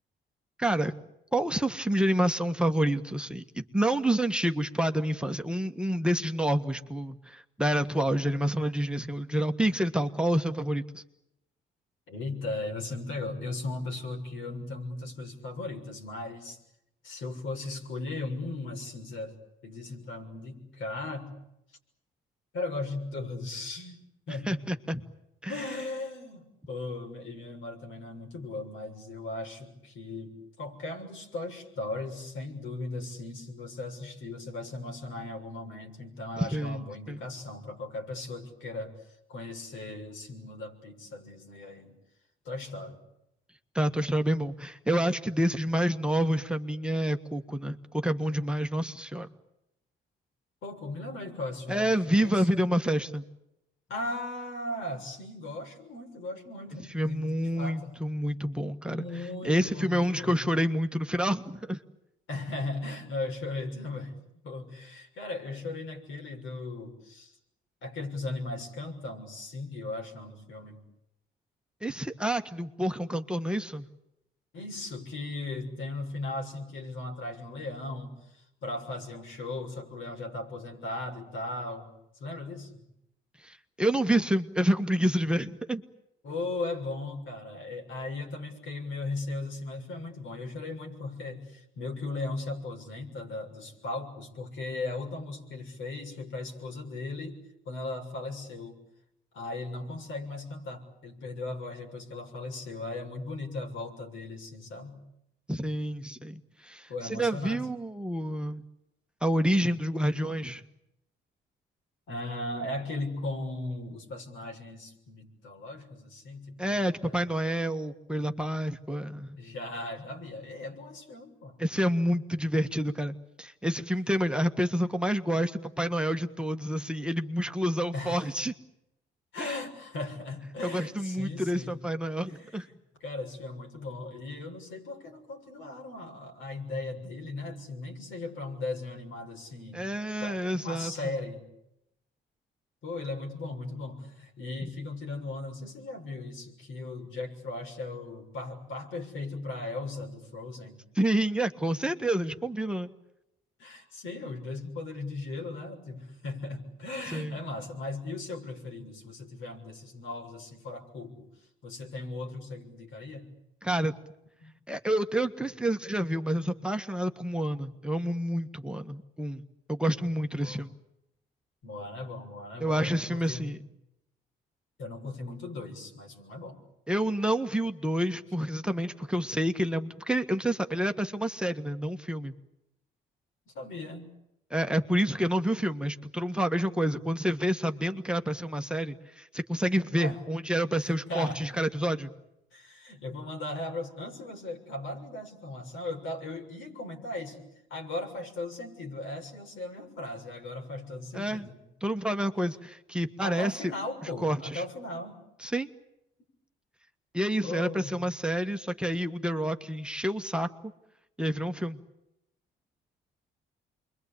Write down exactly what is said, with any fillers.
Cara, qual o seu filme de animação favorito, assim? E não dos antigos, tipo, ah, da minha infância. Um, um desses novos, tipo, da era atual, de animação da Disney, assim, o geral Pixar e tal. Qual o seu favorito, assim? Eita, aí você me pegou. Eu sou uma pessoa que eu não tenho muitas coisas favoritas, mas se eu fosse escolher um, assim, Zé, pedisse pra me indicar, cara, eu gosto de todos. Pô, e minha memória também não é muito boa, mas eu acho que qualquer um dos Toy Stories, sem dúvida, assim, se você assistir, você vai se emocionar em algum momento. Então, eu acho que é uma Sim, boa sim. indicação para qualquer pessoa que queira conhecer esse mundo da Pixar, Disney aí. Toy Story. Tá, tua história é bem bom. Eu acho que desses mais novos, pra mim, é Coco, né? Coco é bom demais, nossa senhora. Pô, me lembra aí qual é a sua É Viva a Vida é referência. uma Festa. Ah, sim, gosto muito, gosto muito. Esse filme é De, de fato, muito, muito bom, cara. Esse muito, filme é um muito dos que eu bom. chorei muito no final. Eu chorei também. Pô. Cara, eu chorei naquele do. Aquele que os animais cantam, Sing, eu acho, não, no filme. Esse. Ah, que o porco é um cantor, não é isso? Isso, que tem no final, assim, que eles vão atrás de um leão para fazer um show, só que o leão já tá aposentado e tal. Você lembra disso? Eu não vi esse filme, eu fiquei com preguiça de ver. Oh, é bom, cara. É, aí eu também fiquei meio receoso assim, mas foi muito bom. Eu chorei muito porque meio que o Leão se aposenta da- dos palcos, porque a última música que ele fez foi para a esposa dele quando ela faleceu. Aí ele não consegue mais cantar. Ele perdeu a voz depois que ela faleceu. Aí é muito bonita a volta dele, assim, sabe? Sim, sim. Pô, é Você já emocionante. viu A Origem dos Guardiões? Ah, é aquele com os personagens mitológicos, assim, É, tipo tipo. Papai Noel, Coelho da Páscoa. Já, já vi. É, é bom esse filme, pô. Esse filme é muito divertido, cara. Esse filme tem a representação que eu mais gosto, é Papai Noel de todos, assim, ele musculosão forte. Eu gosto Sim, muito desse sim. Papai Noel. Cara, esse filme é muito bom. E eu não sei por que não continuaram a, a ideia dele, né? Assim, nem que seja para um desenho animado assim, pra É, uma exato. série. Pô, ele é muito bom, muito bom. E ficam tirando onda, não sei se você já viu isso, que o Jack Frost é o par, par perfeito para Elsa do Frozen. Sim, é, com certeza, eles combinam, né? Sim, os dois com poderes de gelo, né? Tipo, é Sim. massa. Mas e o seu preferido? Se você tiver um desses novos, assim, fora Coco, você tem um outro que você indicaria? Cara, é, eu tenho certeza que você já viu, mas eu sou apaixonado por Moana. Eu amo muito Moana. Um. Eu gosto muito desse filme. Pô, Moana é bom, Moana é Eu bom. Eu acho esse não filme curti, assim. eu não curti muito dois, mas um é bom. Eu não vi o dois por, exatamente porque eu sei que ele é muito. Porque ele- eu não sei se você sabe, ele era pra ser uma série, né? Não um filme. Sabia. É, é por isso que eu não vi o filme, mas tipo, todo mundo fala a mesma coisa. Quando você vê sabendo que era pra ser uma série, você consegue ver onde era pra ser os cortes de cada Cara, episódio. eu vou mandar real pra você. Antes de você acabar de me dar essa informação, eu, ta- eu ia comentar isso. Agora faz todo sentido. Essa eu sei a minha frase. Agora faz todo É, sentido. todo mundo fala a mesma coisa. Que Até o parece final, os pô. Até cortes. o final. Sim. E é isso, era pra ser uma Pô, série, só que aí o The Rock encheu o saco e aí virou um filme.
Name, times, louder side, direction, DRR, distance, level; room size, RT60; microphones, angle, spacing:
voice 1, 0.6-0.9 1.3-11.0 24.3-25.0 25.4-25.6 36.4-37.2 43.7-49.3 51.7-53.2 56.9-59.0 59.4-61.8 71.8-73.9 83.4-85.8 105.5-108.6 109.2-110.6 116.6-119.4 121.6-128.5 129.4-129.6 130.6-132.7 139.7-141.1 150.9-152.9 157.1-157.4 163.6-163.9 164.7-169.4 169.7-170.7 172.6-173.6 176.9-182.3 184.5-192.1 201.1-201.4 201.8-203.7 204.2-204.6 205.4-205.7 207.1-210.5 211.2-211.8, equal, 5° right, 5 dB, 1.5 m, -28 dB
voice 2, 12.1-16.6 17.0-19.3 19.6-21.4 22.5-24.0 24.3-24.5 25.5-41.9 42.4-43.0 50.6-52.5 53.9-58.0 58.9-60.4 62.3-64.1 64.4-67.4 67.8-70.8 74.5-81.9 82.2-82.9 86.2-97.4 97.6-98.8 99.3-105.0 106.9-107.6 110.0-110.4 112.1-117.3 119.4-121.6 127.9-128.3 129.3-131.8 132.2-132.6 133.0-139.9 140.2-141.4 142.8-150.8 151.5-151.7 152.2-152.4 153.6-161.3 161.6-163.3 164.4-164.5 169.8-170.0 170.4-170.6 171.6-173.5 174.8-176.6 183.5-184.1 190.0-190.2 190.8-191.4 192.5-201.6 203.2-205.2 207.4-208.0, left 2 dB, 75° left, 3 dB, 6.7 m, -37 dB
28.5 x 23.0 x 8.6 m, 0.84 s
cardioid pair, 90°, 20 cm